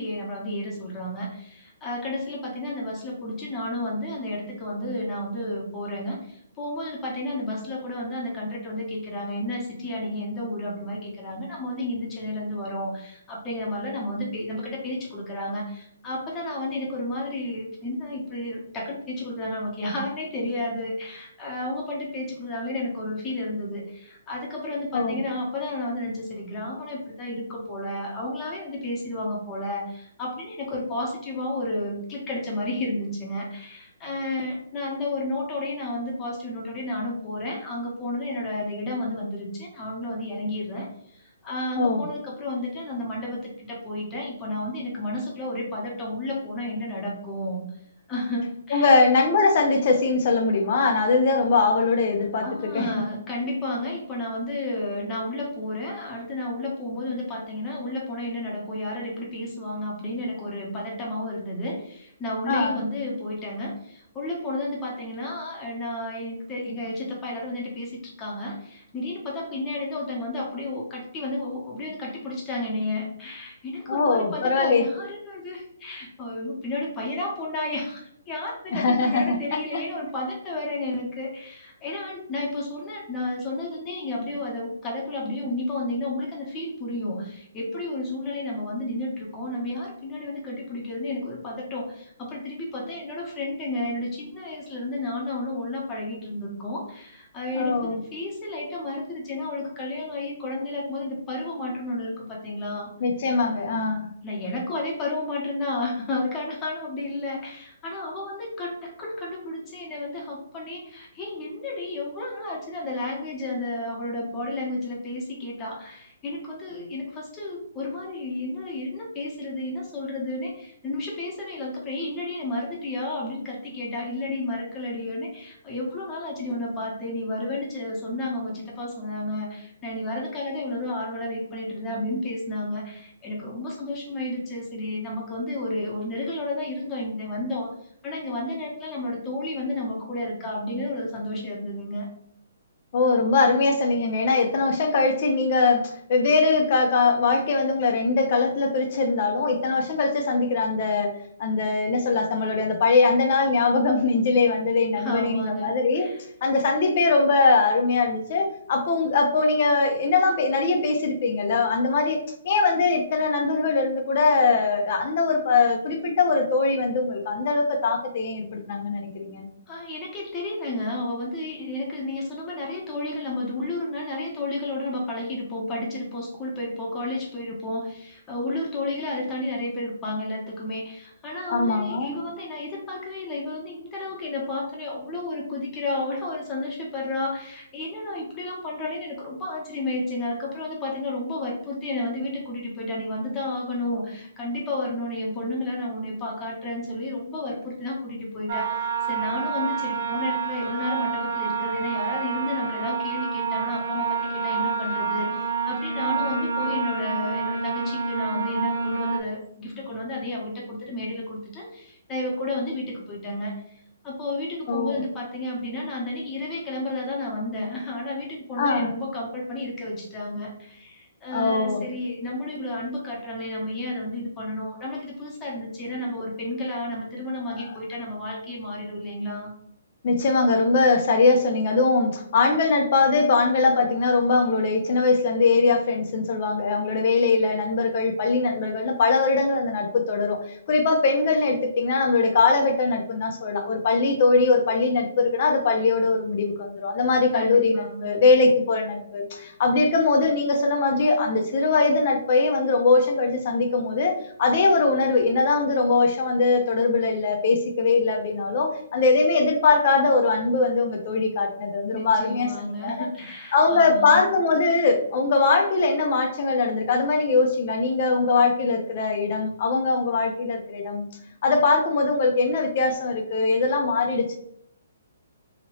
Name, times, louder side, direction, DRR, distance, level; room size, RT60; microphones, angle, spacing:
voice 1, 0.0-40.9 41.1-47.6 48.1-48.9 52.4-102.9 104.2-142.1 154.9-156.2 169.7-229.5 247.3-248.3 261.9-264.3, left 1 dB, 20° left, -3 dB, 0.9 m, -31 dB
voice 2, 48.7-52.9 62.5-62.7 73.9-74.9 78.7-79.8 97.5-98.0 103.0-104.1 142.9-151.1 151.4-156.1 156.4-169.5 181.5-182.2 214.7-215.0 218.6-218.9 221.3-221.8 227.6-227.7 230.0-254.1 254.4-263.1 263.5-271.1 271.4-274.4, left 3 dB, 45° left, 4 dB, 0.5 m, -21 dB
sound 1, 198.5-209.2, right 5 dB, 50° right, 0.5 m, -28 dB
2.8 x 2.7 x 3.1 m, 0.70 s
hypercardioid pair, 155°, 0 cm